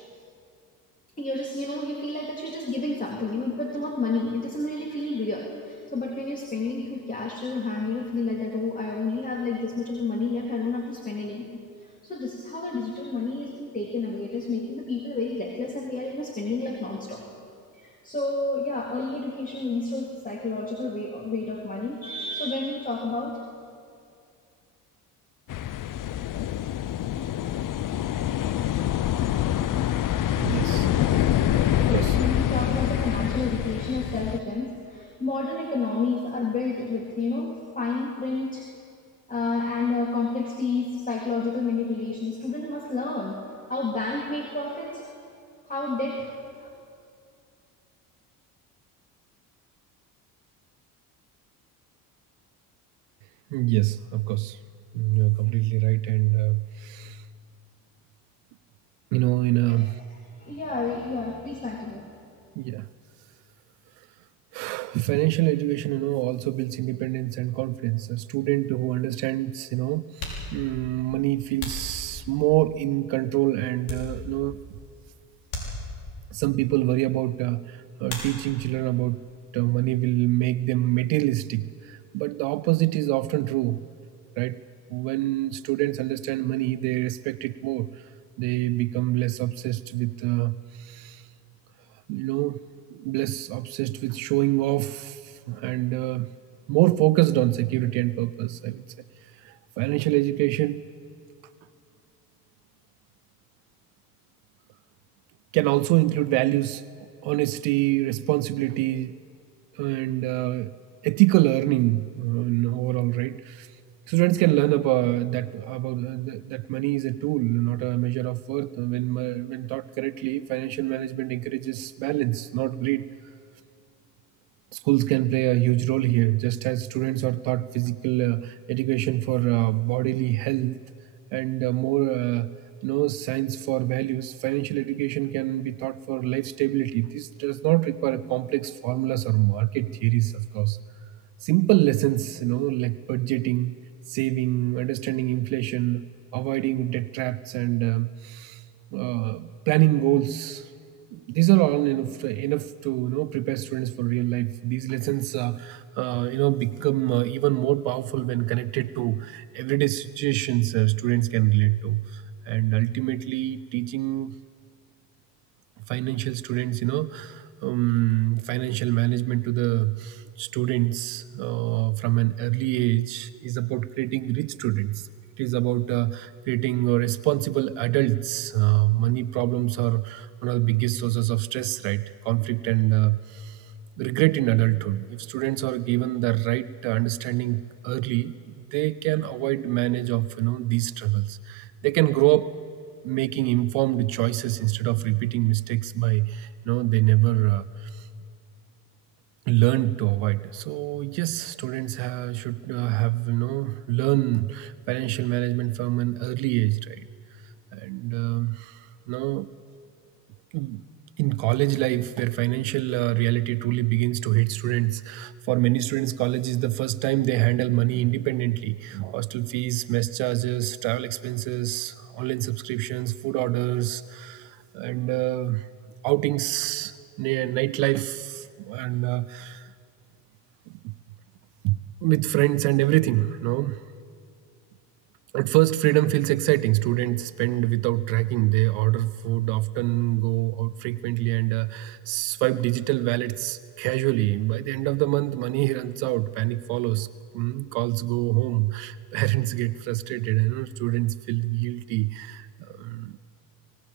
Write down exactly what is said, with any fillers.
You're just, you know, you feel like that you're just giving something, you know, but not money. It doesn't really feel real. So, but when you're spending it with cash to your hand, you feel like that, oh, I only have like this much of the money left, I don't have to spend anything. So, this is how the digital money is being taken away. It is making the people very reckless and they are, you know, spending like non stop. So, yeah, early education restores psychological weight of, weight of money. So, when we talk about Yes. when we talk about the financial education and self-defense, modern economies are built with, you know, fine print uh, and uh, complexities, psychological manipulation. Students must learn how banks make profits, how debt Yes, of course. Mm, you're completely right. And, uh, you know, in a, Yeah, yeah, please continue. yeah, financial education, you know, also builds independence and confidence. A student who understands, you know, mm, money feels more in control, and, uh, you know, some people worry about uh, uh, teaching children about uh, money will make them materialistic, but the opposite is often true, right? When students understand money, they respect it more. They become less obsessed with uh, you know less obsessed with showing off, and uh, more focused on security and purpose, I would say. Financial education can also include values, honesty, responsibility, and uh, ethical learning, uh, in overall, right? Students can learn about that about uh, that that money is a tool, not a measure of worth. When ma- when taught correctly, financial management encourages balance, not greed. Schools can play a huge role here, just as students are taught physical uh, education for uh, bodily health, and uh, more uh, you know science for values. Financial education can be taught for life stability. This does not require complex formulas or market theories, of course. Simple lessons, you know, like budgeting, saving, understanding inflation, avoiding debt traps, and um uh, planning goals. These are all enough, enough to, you know, prepare students for real life. These lessons, uh, uh, you know, become uh, even more powerful when connected to everyday situations uh, students can relate to. And ultimately, teaching financial students, you know um, financial management to the students uh, from an early age is about creating rich students. It is about uh, creating uh, responsible adults. Uh, money problems are one of the biggest sources of stress, right? Conflict and uh, regret in adulthood. If students are given the right understanding early, they can avoid manage of, you know these struggles. They can grow up making informed choices instead of repeating mistakes by, you know they never uh, learn to avoid. So yes, students have, should uh, have, you know learn financial management from an early age, right? And um, you know in college life, where financial uh, reality truly begins to hit students. For many students, college is the first time they handle money independently. Hostel fees, mess charges, travel expenses, online subscriptions, food orders, and uh, outings, near nightlife, and uh, with friends and everything, you know At first, freedom feels exciting. Students spend without tracking. They order food, often go out frequently, and uh, swipe digital wallets casually. By the end of the month, money runs out. Panic follows. Mm, calls go home. Parents get frustrated. You know, students feel guilty.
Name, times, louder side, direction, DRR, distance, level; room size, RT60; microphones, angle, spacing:
voice 1, 1.2-17.3 17.7-23.4 31.9-38.7 39.3-43.4 43.7-45.1 45.7-46.3 46.6-46.7 59.7-59.8 60.4-62.0, left 3 dB, 15° left, 1 dB, 3.7 m, -30 dB
sound 1, 25.5-34.4, left 11 dB, 40° left, 0.8 m, -25 dB
voice 2, 30.3-30.9 31.8-32.2 53.5-54.6 54.9-57.3 59.1-60.0 62.6-62.9 64.5-74.6 76.3-79.2 79.5-83.8 84.4-84.6 84.9-88.1 88.4-91.3 92.1-92.6 92.9-96.3 96.7-98.8 99.4-100.8 105.5-106.8 107.2-109.2 109.7-110.7 111.0-113.8 114.1-123.1 124.7-130.8 131.3-132.5 132.8-140.8 141.4-143.8 144.1-146.0 146.3-148.6 148.9-150.7 151.1-164.3 165.9-175.1 175.4-192.5 193.0-198.1 199.5-207.1 207.4-209.5 210.5-210.8 211.2-225.7 226.0-229.7 230.8-230.9 231.6-233.8 235.3-247.1 247.3-253.2, right 18 dB, 65° right, 15 dB, 0.7 m, -25 dB
sound 2, 68.3-68.4 69.3-69.4 70.0-72.7 73.2-74.6 74.9-75.0 75.5-76.3 78.0-78.8 79.1-79.8 80.0-82.2, left 2 dB, 70° left, 6.3 m, -38 dB
25.5 x 18.0 x 8.7 m, 2.4 s
hypercardioid pair, 65°, 47 cm